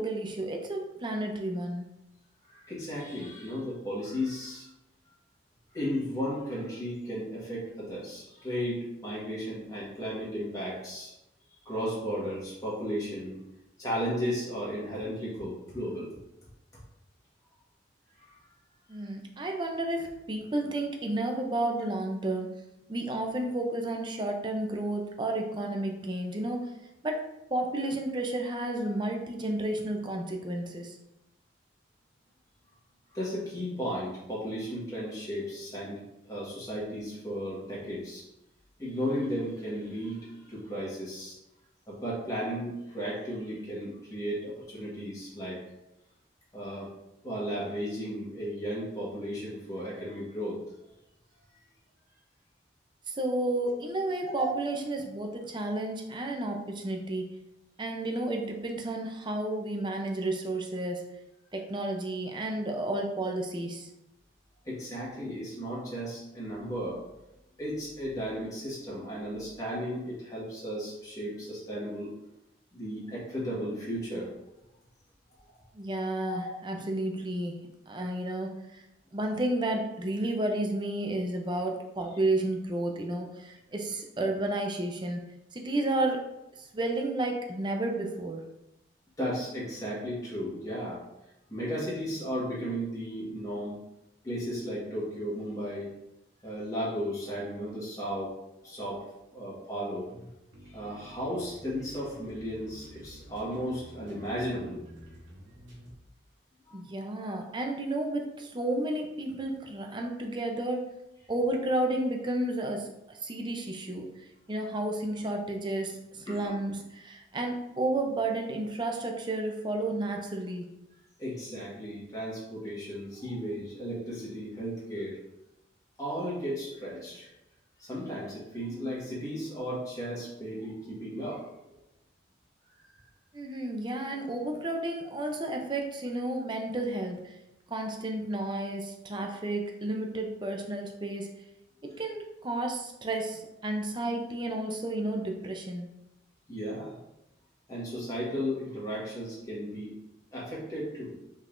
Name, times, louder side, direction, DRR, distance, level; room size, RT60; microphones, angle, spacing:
voice 1, 0.0-1.9 18.9-22.5 22.9-26.7 27.0-27.2 27.5-31.0 53.1-57.3 57.8-61.0 61.5-63.9 75.7-77.6 77.9-78.8 79.1-85.2 85.5-86.2 86.6-88.4 106.7-110.8 111.3-114.1 114.5-120.6 133.3-137.3 137.7-141.3 142.0-145.9, right 1 dB, 25° right, 2 dB, 0.5 m, -32 dB
voice 2, 2.5-4.7 5.7-11.1 11.6-13.4 13.8-16.1 18.2-18.4 33.1-35.9 36.3-38.2 38.8-41.4 41.9-45.6 46.5-46.9 47.2-50.6 53.8-53.9 54.4-54.5 64.6-67.0 67.6-72.1 72.7-74.3 76.2-76.5 89.2-91.0 91.5-93.8 94.2-95.9 96.4-98.3 98.6-99.0 99.3-100.1 100.7-104.8 106.7-106.8 116.3-116.4 121.2-125.2 126.0-127.3 127.8-131.4 146.5-147.0 147.7-149.9 150.3-151.2, equal, 20° left, -7 dB, 1.4 m, -35 dB
sound 1, 100.0-106.1, equal, 80° right, 1.3 m, -50 dB
5.2 x 3.6 x 2.5 m, 0.91 s
head